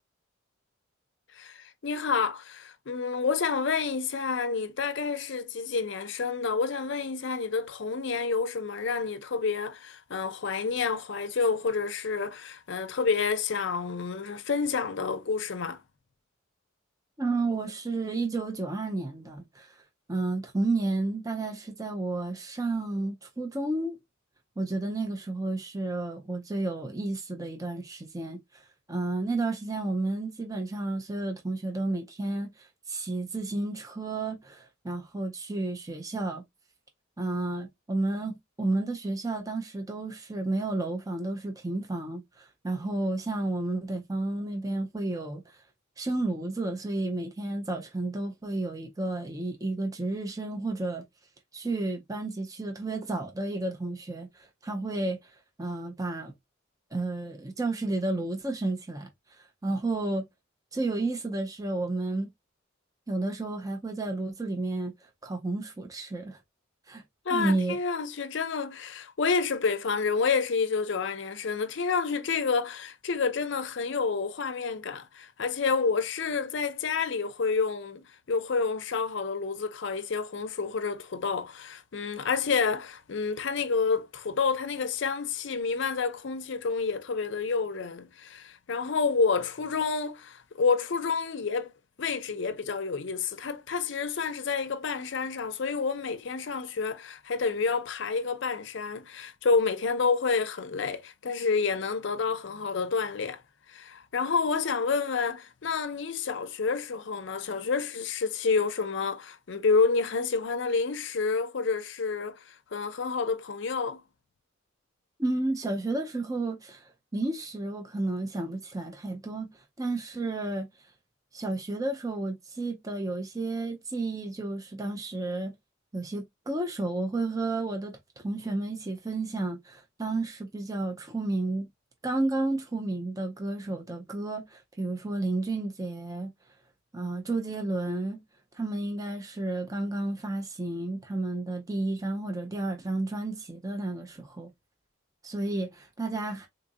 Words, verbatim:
你好，嗯，我想问一下，你大概是几几年生的？我想问一下，你的童年有什么让你特别嗯怀念、怀旧，或者是嗯特别想分享的故事吗？嗯，我是一九九二年的，嗯，童年大概是在我上初中，我觉得那个时候是我最有意思的一段时间。嗯，那段时间我们基本上所有的同学都每天骑自行车，然后去学校。嗯，我们我们的学校当时都是没有楼房，都是平房。然后像我们北方那边会有生炉子，所以每天早晨都会有一个一一个值日生或者去班级去的特别早的一个同学，他会呃把呃教室里的炉子升起来。然后最有意思的是，我们有的时候还会在炉子里面烤红薯吃。啊，听你上去真的，我也是北方人，我也是一九九二年生的。听上去这个这个真的很有画面感，而且我是在家里会用又会用烧好的炉子烤一些红薯或者土豆，嗯，而且嗯，它那个土豆它那个香气弥漫在空气中也特别的诱人。然后我初中，我初中也位置也比较有意思，它它其实算是在一个半山上，所以我每天上学还等于要爬一个半山，就每天都会很累，但是也能得到很好的锻炼。然后我想问问，那你小学时候呢？小学时时期有什么，嗯，比如你很喜欢的零食，或者是很很好的朋友？嗯，小学的时候，零食我可能想不起来太多，但是小学的时候，我记得有一些记忆，就是当时有些歌手，我会和我的同同学们一起分享当时比较出名、刚刚出名的歌手的歌，比如说林俊杰，呃，周杰伦。他们应该是刚刚发行他们的第一张或者第二张专辑的那个时候。所以大家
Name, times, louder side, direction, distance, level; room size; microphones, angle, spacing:
voice 1, 1.4-15.8 67.3-91.7 92.0-103.4 103.7-114.0, left 5 dB, 60° left, 0.5 m, -29 dB
voice 2, 17.2-19.8 20.1-24.0 24.6-36.4 37.2-45.6 46.0-51.0 51.5-55.3 55.6-56.3 56.9-60.2 60.7-62.3 63.1-66.4 66.9-67.0 67.3-67.8 115.2-120.7 121.3-125.5 125.9-131.7 132.0-136.3 136.9-138.2 138.5-144.5 145.2-146.5, right 2 dB, 15° right, 0.5 m, -32 dB
3.9 x 2.5 x 2.6 m
head